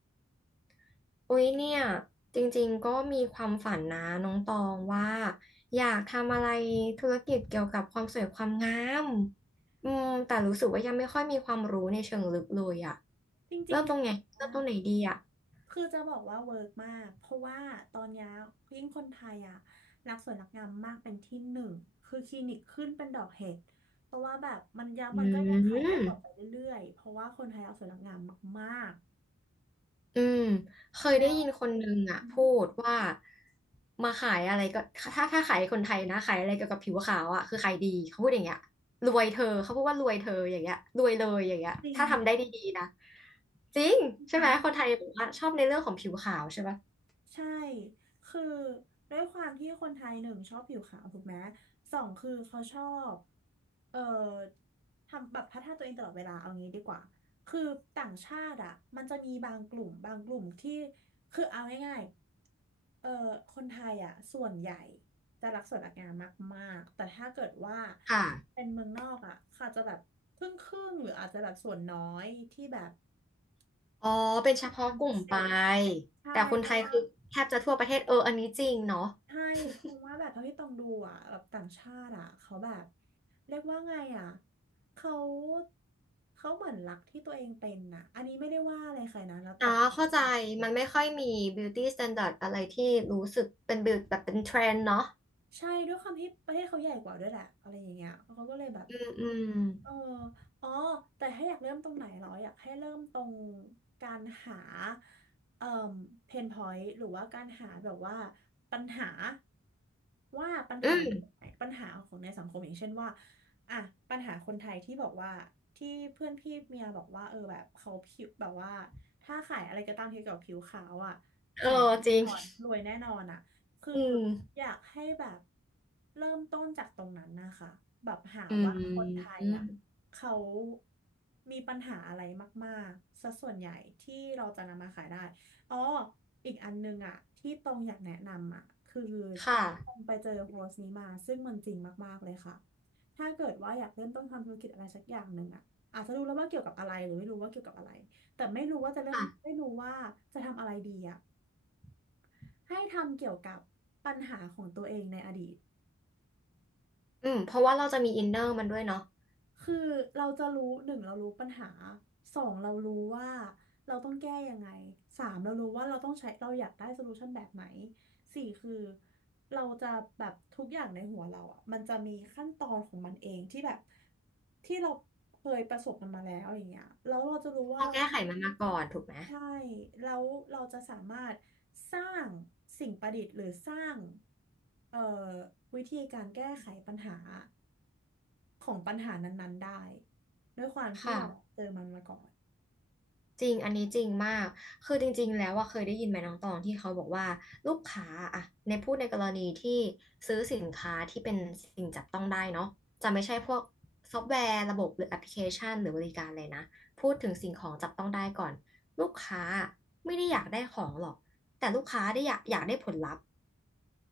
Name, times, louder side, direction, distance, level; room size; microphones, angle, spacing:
voice 1, 1.3-2.0 2.3-5.4 5.7-9.3 9.8-13.0 13.7-15.2 25.1-26.2 30.2-33.2 34.0-38.6 39.0-43.3 43.7-46.8 68.1-68.4 74.0-76.0 76.3-79.2 89.6-95.1 98.9-99.8 110.8-111.2 121.6-122.5 123.9-124.4 128.5-129.8 139.4-139.8 149.1-149.3 157.2-159.0 177.8-179.3 191.0-191.3 193.4-200.0 200.2-202.7 203.0-203.7 204.1-206.6 207.0-208.6 209.0-209.7 210.0-211.1 211.6-213.2, left 1 dB, ahead, 0.4 m, -31 dB
voice 2, 13.5-13.9 14.4-14.6 15.7-23.6 24.1-29.0 31.1-31.5 32.2-32.5 41.8-42.2 44.3-44.6 47.3-47.9 48.2-48.8 49.1-51.6 51.9-53.2 53.9-54.5 55.1-57.1 57.5-60.9 61.3-62.1 63.0-65.0 65.4-68.0 68.6-70.0 70.4-72.9 74.9-75.0 75.3-75.5 76.2-77.0 79.3-82.9 83.5-84.4 85.0-85.7 86.4-89.8 90.6-90.7 95.5-98.9 99.8-103.7 104.0-105.2 105.6-108.4 108.7-109.4 110.3-111.1 111.6-113.3 113.7-115.5 115.8-118.9 119.2-121.2 121.6-123.4 123.8-124.2 124.6-125.4 126.2-127.8 128.0-129.6 130.1-130.8 131.5-136.1 136.4-138.6 138.9-139.4 140.0-142.6 143.2-145.6 145.9-148.1 148.4-151.2 152.7-153.6 154.0-155.6 159.6-162.0 162.3-163.5 163.9-167.9 168.3-169.0 169.5-173.8 174.6-175.0 175.4-178.2 179.3-181.4 181.9-182.5 182.8-184.2 184.9-187.5 188.6-190.0 190.6-192.3, right 3 dB, 50° right, 0.7 m, -39 dB
3.2 x 2.6 x 2.2 m
head